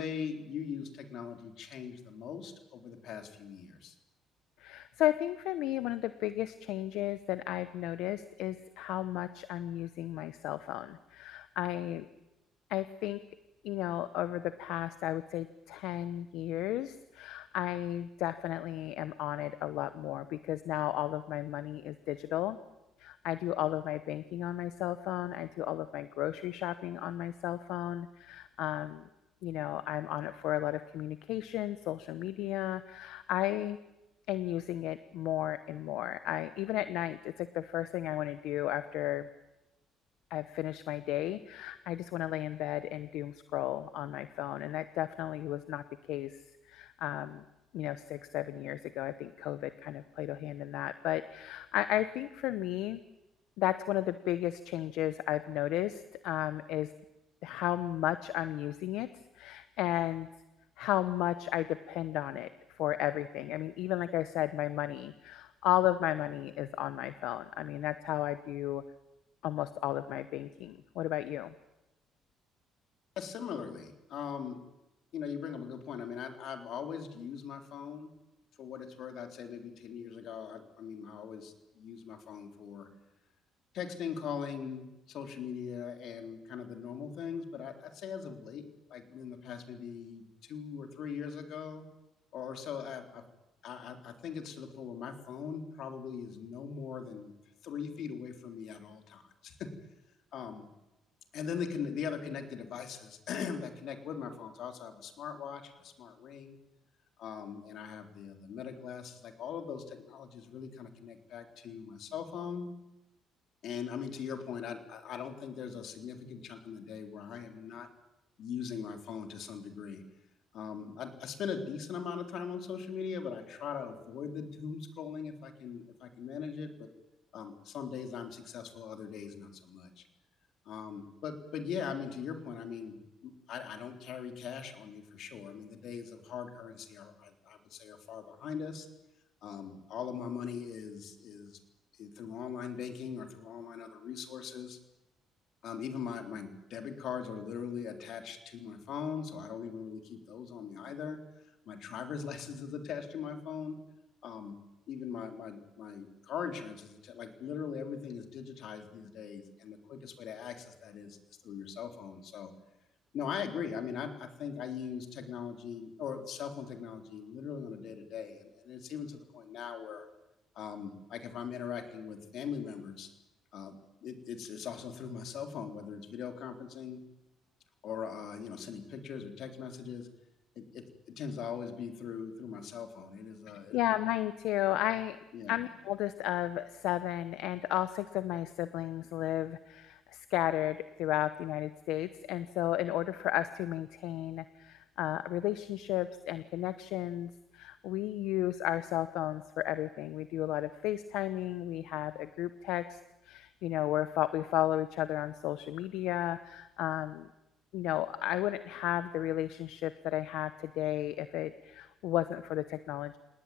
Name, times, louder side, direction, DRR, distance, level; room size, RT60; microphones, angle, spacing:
voice 1, 0.0-3.9 73.2-74.6 75.1-78.1 78.6-82.9 83.7-91.9 92.3-93.2 93.6-97.4 97.6-99.7 100.3-100.7 101.3-106.6 107.2-112.7 113.6-117.9 118.4-120.0 120.5-126.9 127.3-130.1 130.7-138.9 139.4-141.6 141.9-144.8 145.6-151.2 151.7-153.8 154.2-154.6 154.9-161.2 161.4-162.5 163.1-170.1 170.6-173.1 173.5-177.0 177.8-180.1 180.6-183.8 185.3-185.6, left 7 dB, 70° left, 6 dB, 4.0 m, -41 dB
voice 2, 4.6-12.1 12.7-13.2 13.6-22.6 23.0-29.0 29.4-33.8 34.3-39.3 40.3-46.4 46.7-47.4 47.7-53.0 53.6-56.9 57.4-59.1 59.4-60.3 60.8-68.8 69.4-71.5 183.7-185.2 185.5-203.0 203.2-207.3 207.7-213.2, left 14 dB, 85° left, 13 dB, 0.9 m, -34 dB
28.0 x 19.5 x 8.9 m, 0.97 s
cardioid pair, 100°, 0 cm